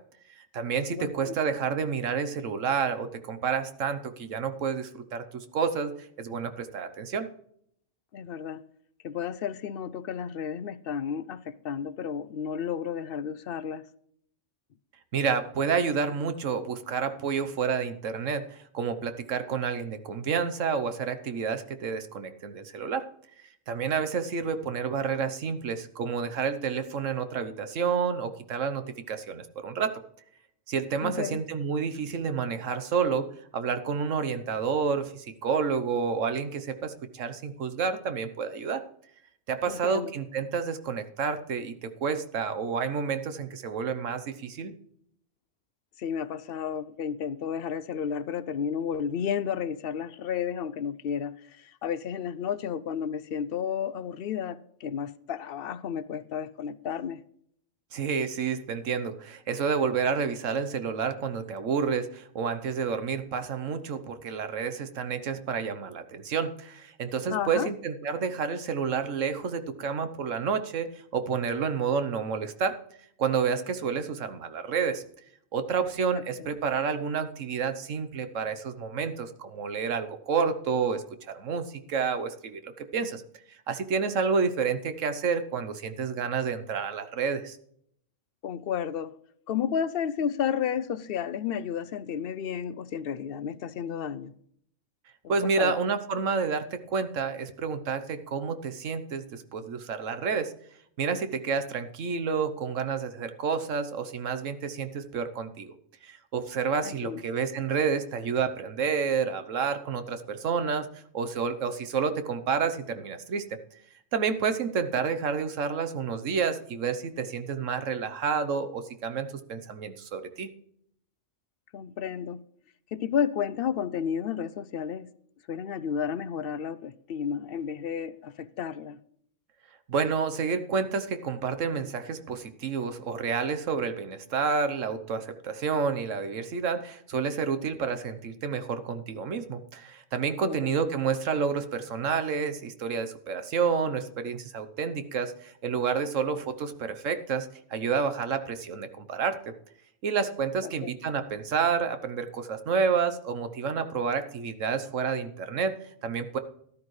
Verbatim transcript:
También si te cuesta dejar de mirar el celular o te comparas tanto que ya no puedes disfrutar tus cosas, es bueno prestar atención. Es verdad. ¿Qué puedo hacer si noto que las redes me están afectando, pero no logro dejar de usarlas? Mira, puede ayudar mucho buscar apoyo fuera de Internet, como platicar con alguien de confianza o hacer actividades que te desconecten del celular. También a veces sirve poner barreras simples, como dejar el teléfono en otra habitación o quitar las notificaciones por un rato. Si el tema Ok, se siente muy difícil de manejar solo, hablar con un orientador, psicólogo o alguien que sepa escuchar sin juzgar también puede ayudar. ¿Te ha pasado entiendo. que intentas desconectarte y te cuesta o hay momentos en que se vuelve más difícil? Sí, me ha pasado que intento dejar el celular, pero termino volviendo a revisar las redes aunque no quiera. A veces en las noches o cuando me siento aburrida, que más trabajo me cuesta desconectarme. Sí, sí, te entiendo. Eso de volver a revisar el celular cuando te aburres o antes de dormir pasa mucho porque las redes están hechas para llamar la atención. Entonces puedes Ajá. intentar dejar el celular lejos de tu cama por la noche o ponerlo en modo no molestar cuando veas que sueles usar más las redes. Otra opción es Ok. preparar alguna actividad simple para esos momentos, como leer algo corto, escuchar música o escribir lo que piensas. Así tienes algo diferente que hacer cuando sientes ganas de entrar a las redes. Concuerdo. ¿Cómo puedo saber si usar redes sociales me ayuda a sentirme bien o si en realidad me está haciendo daño? Pues ¿Cómo mira, saber? una forma de darte cuenta es preguntarte cómo te sientes después de usar las redes. Mira si te quedas tranquilo, con ganas de hacer cosas o si más bien te sientes peor contigo. Observa si lo Entiendo. que ves en redes te ayuda a aprender, a hablar con otras personas o, sol- o si solo te comparas y terminas triste. También puedes intentar dejar de usarlas unos días y ver si te sientes más relajado o si cambian tus pensamientos sobre ti. Comprendo. ¿Qué tipo de cuentas o contenidos en redes sociales suelen ayudar a mejorar la autoestima en vez de afectarla? Bueno, seguir cuentas que comparten mensajes positivos o reales sobre el bienestar, la autoaceptación y la diversidad suele ser útil para sentirte mejor contigo mismo. También Ok, contenido que muestra logros personales, historia de superación o experiencias auténticas, en lugar de solo fotos perfectas, ayuda a bajar la presión de compararte. Y las cuentas que ok. invitan a pensar, aprender cosas nuevas o motivan a probar actividades fuera de Internet también pueden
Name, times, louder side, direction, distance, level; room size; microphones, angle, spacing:
voice 1, 0.3-5.9 6.2-7.3 15.1-23.0 23.7-30.0 30.7-33.3 33.5-38.8 39.5-44.7 57.9-72.8 73.2-75.0 75.5-83.2 83.7-87.6 95.3-100.5 101.0-105.7 106.0-113.4 114.1-120.5 129.9-149.4 150.0-156.4, right 6 dB, 90° right, 1.3 m, -29 dB
voice 2, 1.0-1.3 8.1-8.6 9.0-13.8 31.0-31.4 39.7-40.1 46.0-57.2 67.3-67.7 76.1-76.5 88.4-89.1 89.5-94.3 95.2-95.7 106.8-107.2 121.7-122.4 122.9-125.1 125.5-129.0 140.4-140.7 150.6-150.9, left 8 dB, 60° left, 0.7 m, -32 dB
13.5 x 12.5 x 3.2 m
omnidirectional pair, 1.3 m